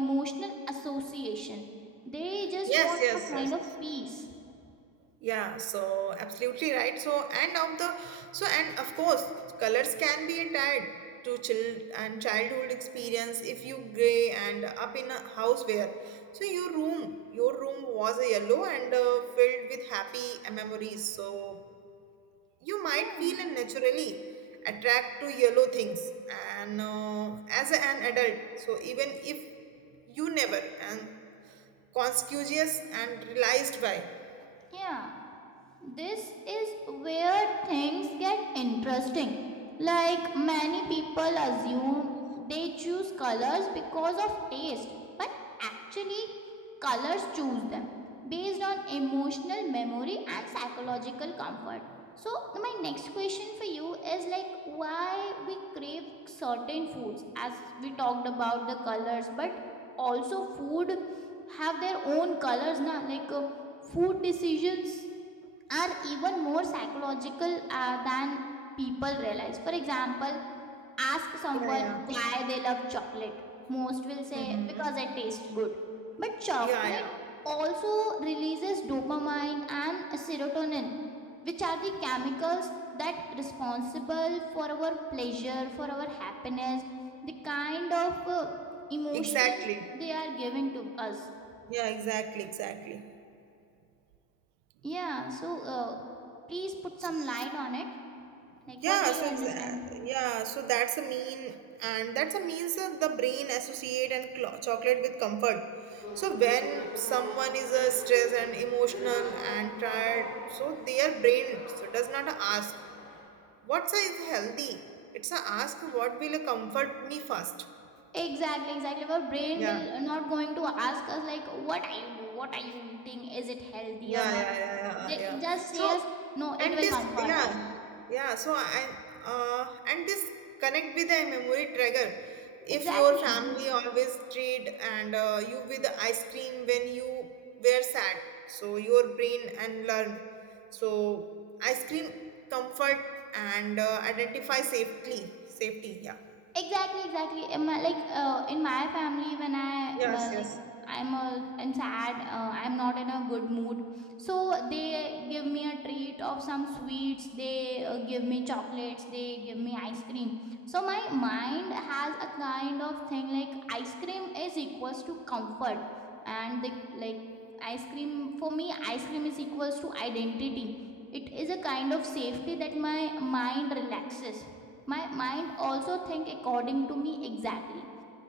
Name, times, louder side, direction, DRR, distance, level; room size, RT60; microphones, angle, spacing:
voice 1, 0.0-1.6 2.1-3.0 3.3-4.3 22.8-23.4 34.7-35.1 35.8-39.3 39.8-44.8 45.2-45.3 45.6-46.3 46.8-47.9 48.2-51.8 52.2-59.5 60.0-61.0 61.5-63.4 63.9-65.1 65.7-68.4 68.8-70.4 71.0-73.3 73.7-75.7 76.2-77.0 77.4-80.9 81.4-86.8 87.2-88.5 88.9-89.6 89.9-91.3 94.8-96.0 96.5-97.9 98.7-99.8 118.1-124.5 125.0-126.0 126.4-127.5 132.6-133.5 146.5-150.4 150.9-153.8 154.2-160.3 160.7-165.8 166.3-167.2 167.6-170.7 171.1-174.5 174.9-177.9, right 2 dB, ahead, 2 dB, 0.4 m, -33 dB
voice 2, 2.7-3.5 5.2-9.3 9.6-10.9 11.2-21.6 22.6-24.2 24.6-29.4 30.1-31.1 31.9-34.1 71.6-72.0 74.3-74.9 76.6-77.1 89.1-89.8 91.7-93.0 97.2-97.3 98.8-112.7 113.6-114.8 115.1-117.5 119.6-119.8 124.0-125.4 125.7-126.0 126.6-127.8 128.1-130.3 130.6-132.3 132.7-137.3 137.6-140.3 140.7-141.3 141.6-142.1 142.5-145.3 145.6-146.2 150.0-150.5, right 13 dB, 70° right, 12 dB, 0.6 m, -30 dB
sound 1, 106.0-113.2, equal, 90° left, 2.0 m, -41 dB
11.5 x 4.8 x 4.6 m, 2.6 s
supercardioid pair, 100°, 47 cm